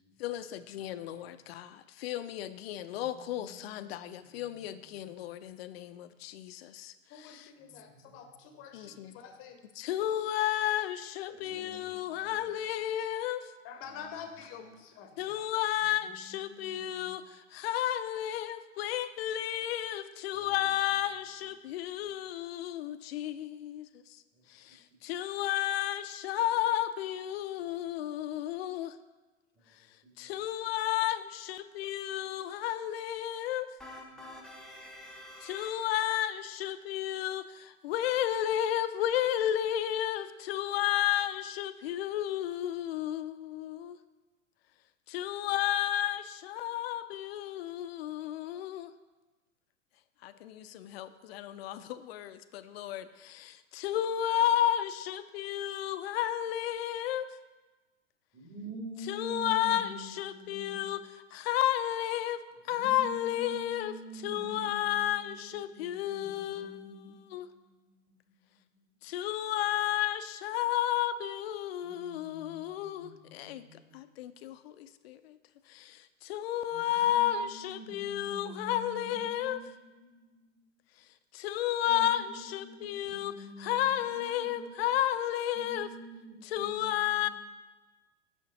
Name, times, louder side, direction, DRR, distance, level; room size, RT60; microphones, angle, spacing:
voice 1, 0.2-7.5 8.7-9.1 9.8-13.5 15.2-24.2 24.5-29.0 30.2-33.7 35.4-44.0 45.1-48.9 50.2-57.3 59.0-61.0 61.3-63.9 64.2-67.5 69.0-75.4 75.7-79.6 81.3-83.3 83.6-85.9 86.4-87.3, left 12 dB, 50° left, 13 dB, 0.5 m, -32 dB
voice 2, 2.8-5.3 7.6-9.1 11.4-12.6 13.8-14.2 15.8-17.3 20.3-20.7 24.3-24.4 29.6-30.3 34.1-34.2 58.3-60.9 62.7-69.0 71.8-74.3 76.7-80.7 81.9-84.7 85.5-87.3, right 1 dB, 20° right, -2 dB, 2.1 m, -48 dB
voice 3, 7.1-9.6 11.3-11.4 13.6-15.4, left 7 dB, 35° left, 6 dB, 0.8 m, -47 dB
sound 1, 33.8-36.2, left 1 dB, ahead, 0.6 m, -48 dB
6.3 x 5.8 x 4.1 m, 1.2 s
figure-of-eight pair, 95°, 39 cm